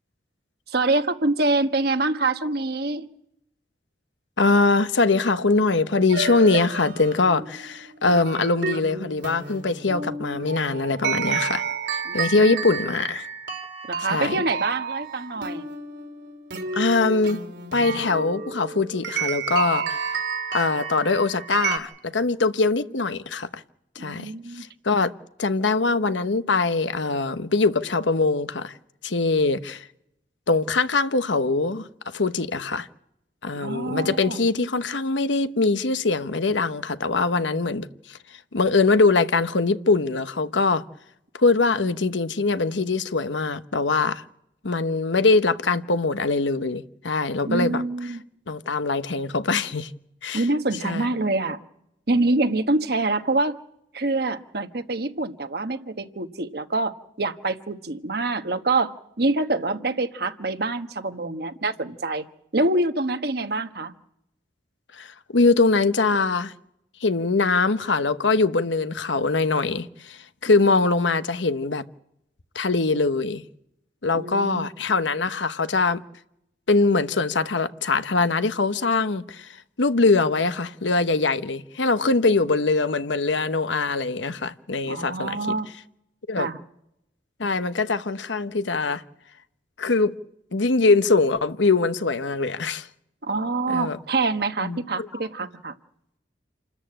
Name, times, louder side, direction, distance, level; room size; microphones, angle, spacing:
voice 1, 0.7-3.1 12.1-12.6 13.9-15.7 24.0-24.6 33.6-34.4 47.5-48.2 50.3-51.6 52.1-53.6 53.9-62.2 62.5-63.9 74.1-74.7 84.8-85.7 86.4-86.6 93.2-95.7, right 2 dB, 55° right, 1.3 m, -25 dB
voice 2, 4.4-11.6 12.1-13.3 14.1-14.4 16.7-17.4 17.7-20.2 20.5-23.6 23.9-25.1 25.4-28.8 29.0-29.9 30.5-32.9 33.4-38.2 38.5-40.8 41.3-44.2 44.6-47.8 48.5-49.9 50.2-50.4 50.8-51.0 64.9-66.5 67.0-71.8 72.5-73.4 74.0-76.0 76.7-85.6 86.3-86.5 87.4-89.0 89.8-90.1 90.5-92.9 93.7-94.0 94.6-95.1, left 3 dB, 85° left, 1.0 m, -22 dB
sound 1, 6.1-21.8, right 5 dB, 75° right, 3.1 m, -31 dB
28.0 x 13.5 x 8.9 m
head